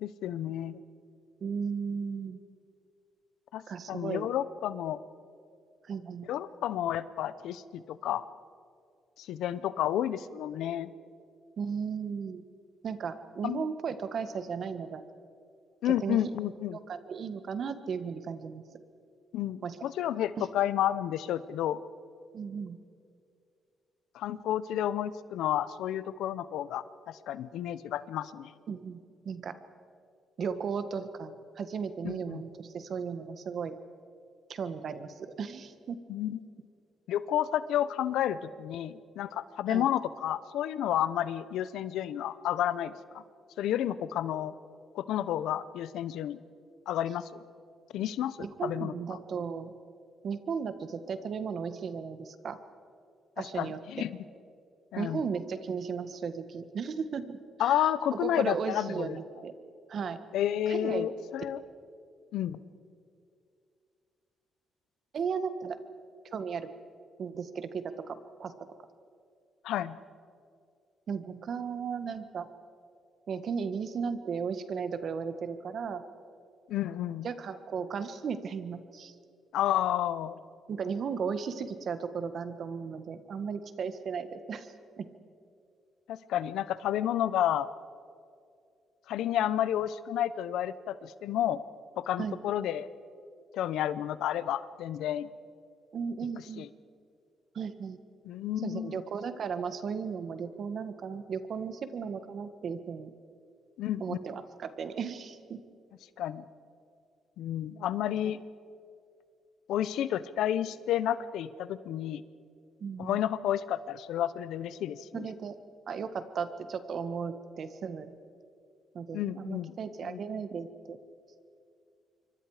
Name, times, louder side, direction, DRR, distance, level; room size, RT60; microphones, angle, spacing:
voice 1, 0.0-0.8 3.5-3.6 3.9-5.0 6.3-8.2 9.2-10.9 13.4-13.6 15.8-16.8 19.3-21.8 24.1-28.5 32.0-32.4 36.1-36.4 37.1-43.2 43.6-44.5 44.9-46.4 46.9-47.4 47.9-48.9 53.6-54.1 54.9-55.2 57.6-59.2 60.3-61.6 62.3-62.6 69.6-70.0 76.7-77.3 79.5-80.4 86.1-87.7 89.1-91.6 92.0-92.9 93.5-95.3 96.6-96.7 98.2-99.0 103.8-104.2 106.2-106.4 107.4-108.4 109.7-112.2 113.0-115.2 119.1-119.7 120.0-120.2, left 11 dB, 85° left, 16 dB, 0.8 m, -31 dB
voice 2, 1.4-2.4 3.7-4.3 5.9-6.3 11.6-12.4 12.8-15.0 15.8-16.3 16.7-18.6 19.6-19.8 20.4-20.5 22.3-22.8 28.7-29.5 30.4-33.8 34.5-36.0 39.7-39.9 48.4-49.7 50.2-52.6 53.4-54.0 55.0-59.5 59.9-60.2 60.7-61.1 65.1-65.8 66.3-66.7 67.2-68.5 71.1-72.5 73.3-76.0 77.2-79.1 80.7-85.1 92.2-92.4 95.9-96.6 97.5-98.0 98.6-103.1 104.0-105.6 112.8-113.2 115.1-115.6 115.9-118.1 118.9-121.0, right 6 dB, 55° right, 10 dB, 1.6 m, -35 dB
27.0 x 24.0 x 5.0 m, 2.4 s
cardioid pair, 90°, 0 cm